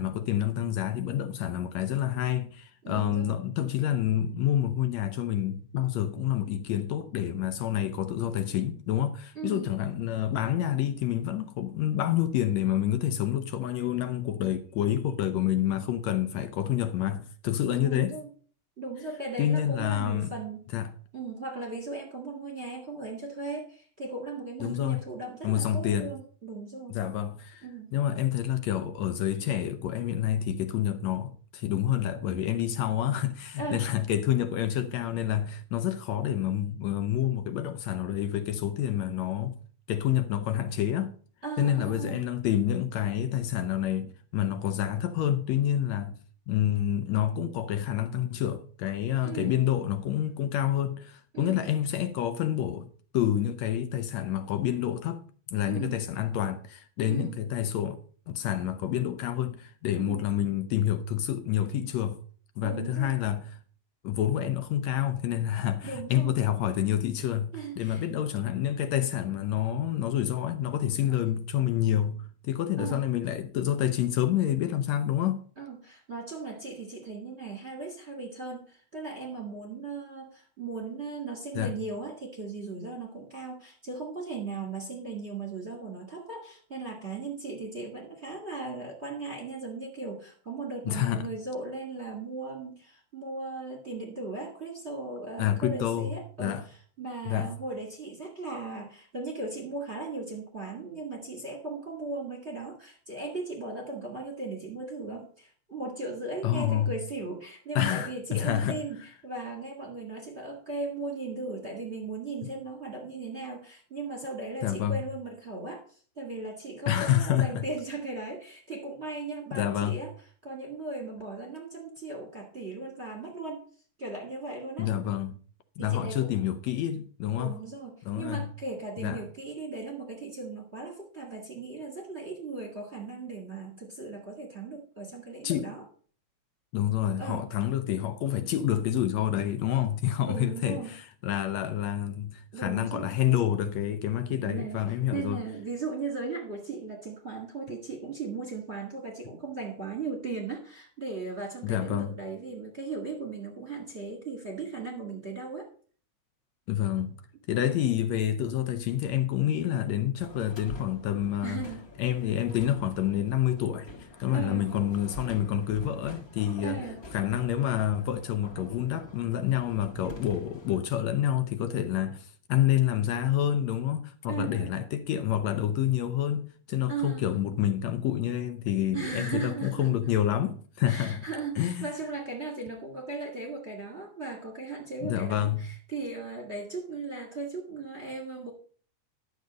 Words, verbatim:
nó có tiềm năng tăng giá thì bất động sản là một cái rất là hay. Ờ, Đúng rồi. nó, thậm chí là mua một ngôi nhà cho mình bao giờ cũng là một ý kiến tốt để mà sau này có tự do tài chính, đúng không? Ví dụ Ừ. chẳng hạn ờ, bán nhà đi thì mình vẫn có bao nhiêu tiền để mà mình có thể sống được cho bao nhiêu năm cuộc đời cuối cuộc đời của mình mà không cần phải có thu nhập, mà thực sự là như Đúng thế. rồi. Đúng rồi, cái đấy Tuy là nhiên cũng là là, một phần. dạ, Ừ, hoặc là ví dụ em có một ngôi nhà em không ở em cho thuê thì cũng là một cái nguồn đúng thu rồi, nhập thụ động rất là một là dòng tốt tiền. luôn. Đúng rồi. Dạ vâng. Ừ. Nhưng mà em thấy là kiểu ở giới trẻ của em hiện nay thì cái thu nhập nó thì đúng hơn là bởi vì em đi sau á, nên À, là cái thu nhập của em chưa cao, nên là nó rất khó để mà ờ, mua một cái bất động sản nào đấy với cái số tiền mà nó cái thu nhập nó còn hạn chế á. à, Thế nên là bây giờ em à. đang tìm những cái tài sản nào này mà nó có giá thấp hơn, tuy nhiên là ừm, nó cũng có cái khả năng tăng trưởng, cái ờ, cái biên Ừ. độ nó cũng cũng cao hơn. Có nghĩa là Ừ. em sẽ có phân bổ từ những cái tài sản mà có biên độ thấp là những cái tài Ừ. sản an toàn đến những Ừ. cái tài số sản mà có biên độ cao hơn, để Ừ. một là mình tìm hiểu thực sự nhiều thị trường, và cái thứ Đúng rồi. hai là vốn của em nó không cao, thế nên là Đúng em có rồi. thể học hỏi từ nhiều thị trường để mà biết đâu chẳng hạn những cái tài sản mà nó nó rủi ro ấy, nó có thể sinh lời cho mình nhiều, thì có thể là sau này Ờ. mình lại tự do tài chính sớm thì biết làm sao, đúng không? Ừ. Nói chung là chị thì chị thấy như này, high risk high return, tức là em mà muốn ờ, muốn ờ, nó sinh lời Dạ, nhiều á thì kiểu gì rủi ro nó cũng cao, chứ không có thể nào mà sinh lời nhiều mà rủi ro của nó thấp á. Nên là cá nhân chị thì chị vẫn khá là quan ngại nha, giống như kiểu có một đợt mà mọi người dạ, rộ lên là mua mua tiền điện tử á, crypto ờ, à currency crypto, á. Ừ. dạ, Mà dạ, hồi đấy chị rất là giống như kiểu chị mua khá là nhiều chứng khoán, nhưng mà chị sẽ không có mua mấy cái đó. Chị em biết chị bỏ ra tổng cộng bao nhiêu tiền để chị mua thử không? Một triệu rưỡi, ồ, nghe thì cười xỉu, nhưng mà tại vì chị không dạ, tin và nghe mọi người nói chị bảo ok mua nhìn thử, tại vì mình muốn nhìn xem nó hoạt động như thế nào. Nhưng mà sau đấy là dạ chị vâng, quên luôn mật khẩu á, tại vì là chị không có dành tiền cho cái đấy. Thì cũng may nha, dạ bạn chị vâng, á có những người mà bỏ ra năm trăm triệu cả tỷ luôn và mất luôn, kiểu dạng như vậy luôn á. dạ vâng, Thì là chị họ thấy chưa tìm cũng hiểu kỹ đúng không? đúng rồi, Đúng nhưng rồi, mà kể cả tìm hiểu dạ, kỹ đi, đấy là một cái thị trường nó quá là phức tạp và chị nghĩ là rất là ít người có khả năng để mà thực sự là có thể thắng được ở trong cái lĩnh vực chịu, đó. đúng rồi, họ ờ thắng được thì họ cũng phải chịu được cái rủi ro đấy, đúng không? Thì họ mới có Đúng thể rồi. là là là khả Đúng năng gọi là rồi. handle được cái cái market đấy. Đấy. Vâng, em hiểu Nên rồi. là ví dụ như giới hạn của chị là chứng khoán thôi thì chị cũng chỉ mua chứng khoán thôi, và chị cũng không dành quá nhiều tiền á để vào trong cái Dạ lĩnh vực vâng. đấy, vì cái hiểu biết của mình nó cũng hạn chế, thì phải biết khả năng của mình tới đâu á. Vâng, thì đấy thì về tự do tài chính thì em cũng nghĩ là đến chắc là đến khoảng tầm à, em thì em tính là khoảng tầm đến năm mươi tuổi, các ờ bạn là mình còn sau này mình còn cưới vợ ấy, thì ờ à, khả năng nếu mà vợ chồng mà kiểu vun đắp lẫn nhau mà kiểu bổ bổ trợ lẫn nhau thì có thể là ăn nên làm ra hơn, đúng không? Hoặc là để lại tiết kiệm hoặc là đầu tư nhiều hơn, chứ nó không kiểu à một mình cặm cụi như em thì em thấy là cũng không được nhiều lắm. Nói chung là cái nào thì nó cũng có cái lợi thế của cái đó và có cái hạn chế của Dạ cái đó. vâng. Thì ờ, đấy, chúc là thôi chúc ờ, em một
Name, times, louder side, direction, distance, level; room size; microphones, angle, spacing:
voice 1, 0.0-18.2 19.4-20.3 20.7-20.9 24.6-25.0 25.4-26.1 26.9-39.6 39.9-41.1 41.6-46.2 46.5-52.9 53.1-55.3 55.5-58.0 58.3-62.2 62.6-63.6 64.0-75.4 81.6-81.8 90.9-91.3 95.4-96.1 96.4-96.6 97.3-97.5 106.4-106.9 107.8-108.8 114.6-115.0 116.9-117.7 119.5-120.0 124.8-125.3 125.8-127.5 128.1-128.5 129.0-129.2 135.4-135.7 136.7-145.4 151.6-152.2 156.7-157.2 157.5-161.7 162.0-166.8 167.1-181.3 181.6-181.9 185.0-185.7, left 11 dB, 75° left, 1.9 m, -28 dB
voice 2, 2.8-3.4 9.3-9.7 17.8-18.3 18.8-20.6 21.1-27.0 27.6-27.9 33.6-33.9 41.4-42.2 49.2-49.6 51.3-51.6 55.6-56.0 57.0-57.4 60.0-60.2 62.6-63.2 65.8-66.3 67.5-68.0 71.1-71.2 72.8-73.1 75.6-120.1 120.4-123.7 124.0-124.9 125.8-126.4 127.4-135.8 137.2-137.5 140.2-140.9 142.5-143.1 144.3-155.7 161.4-161.8 164.3-164.7 166.6-167.0 174.2-174.7 176.9-177.3 178.9-180.1 180.8-188.5, right 3 dB, 30° right, 1.4 m, -37 dB
sound 1, 160.2-170.8, left 3 dB, 35° left, 1.9 m, -46 dB
11.0 x 6.8 x 5.0 m
omnidirectional pair, 3.4 m